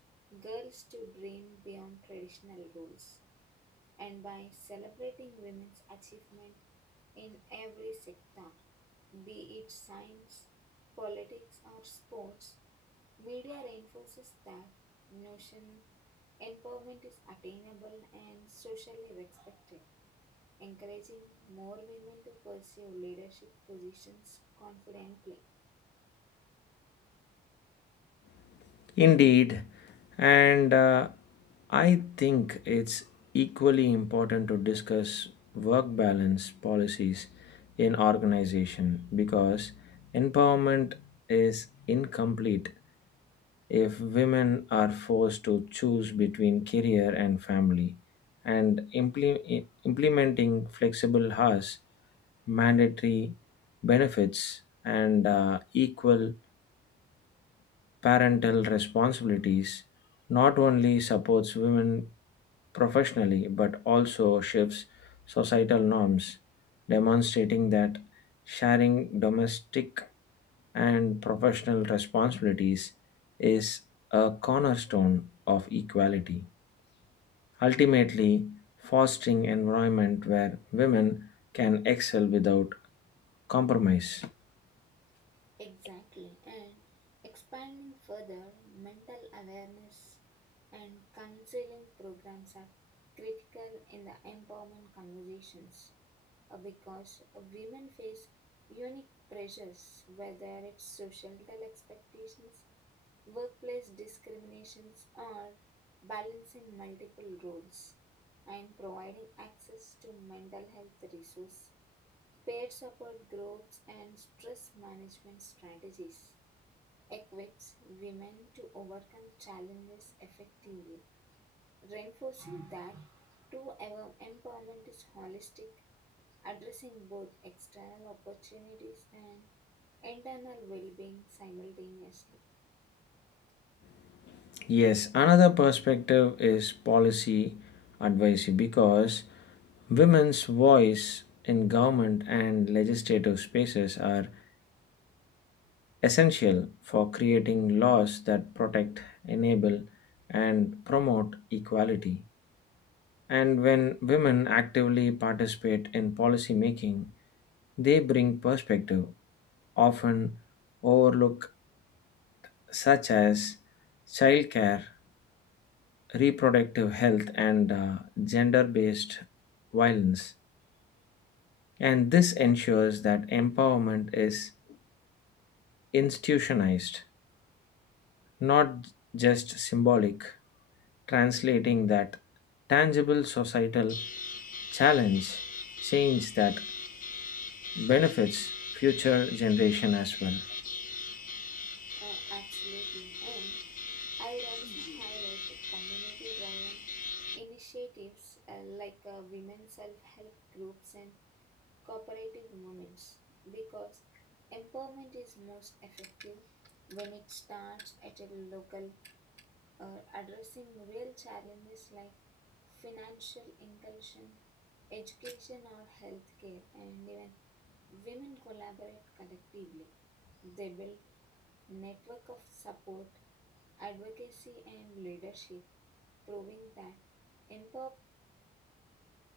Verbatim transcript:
girls to dream beyond traditional roles. And by celebrating women's achievement in every sector, be it science, politics, or sports, media reinforces that notion empowerment is attainable and socially respected, encouraging more women to pursue leadership positions confidently. Indeed, and uh, I think it's equally important to discuss work balance policies in organization because empowerment is incomplete if women are forced to choose between career and family, and imple- i- implementing flexible hours, mandatory benefits, and uh, equal parental responsibilities not only supports women professionally but also shifts societal norms, demonstrating that sharing domestic and professional responsibilities is a cornerstone of equality, ultimately fostering environment where women can excel without compromise. Exactly, and expanding further, mental awareness and counseling programs are critical in the empowerment conversations uh, because uh, women face unique pressures, whether it's societal expectations, workplace discriminations, or balancing multiple roles, and providing access to mental health resources, peer support groups, and stress management strategies equips women to overcome challenges effectively, reinforcing that true ever- empowerment is holistic, addressing both external opportunities and internal well-being simultaneously. Yes, another perspective is policy advisory because women's voice in government and legislative spaces are essential for creating laws that protect, enable, and promote equality. And when women actively participate in policy making, they bring perspective often overlooked, such as childcare, reproductive health, and uh, gender based violence. And this ensures that empowerment is institutionalized, not just symbolic, translating that tangible societal challenge change that benefits future generation as well. Uh, absolutely. And I would also highlight the community driven initiatives uh, like uh, women self help groups and cooperative movements because empowerment is most effective when it starts at a local uh, addressing real challenges like financial inclusion, education, or healthcare, and even women collaborate collectively. They build network of support, advocacy, and leadership, proving that empower-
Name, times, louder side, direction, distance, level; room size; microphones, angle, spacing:
voice 1, 0.3-3.2 4.0-6.6 7.1-8.5 9.1-10.4 10.9-12.5 13.2-14.7 15.1-15.8 16.4-19.8 20.6-25.4 85.6-86.8 87.2-90.2 90.7-92.7 93.2-95.9 96.5-98.3 98.7-102.5 103.3-105.6 106.0-107.9 108.5-111.7 112.5-116.3 117.1-121.0 121.8-125.7 126.4-129.5 130.0-132.4 192.0-193.6 194.2-196.8 197.3-201.2 201.8-203.2 203.4-204.0 204.5-206.5 206.9-209.0 209.8-212.2 212.7-214.4 214.9-217.4 217.9-219.9 220.4-221.0 221.7-223.1 223.8-225.6 226.2-227.0 227.5-227.9, right 2 dB, 15° right, 3.1 m, -48 dB
voice 2, 29.0-29.6 30.2-31.1 31.7-33.0 33.3-39.7 40.1-41.0 41.3-42.7 43.7-48.0 48.4-51.8 52.5-53.3 53.8-54.6 54.8-56.4 58.0-59.8 60.3-62.1 62.7-64.8 65.3-66.4 66.9-68.0 68.5-70.1 70.7-72.9 73.4-73.8 74.1-76.5 77.6-81.3 81.5-82.8 83.5-84.3 134.6-137.6 138.0-139.3 139.9-144.3 146.0-149.9 150.3-152.2 153.3-157.0 157.8-159.1 159.8-160.4 160.8-161.5 162.7-163.6 164.1-164.9 166.1-169.2 169.7-170.3 171.8-174.5 175.9-177.0 178.4-178.8 179.1-180.4 181.1-182.1 182.7-184.0 184.7-185.4 185.8-186.6 187.7-190.4, left 8 dB, 75° left, 1.2 m, -26 dB
sound 1, 183.9-197.4, left 4 dB, 50° left, 1.5 m, -40 dB
8.7 x 3.6 x 5.4 m
wide cardioid pair, 155°, 18 cm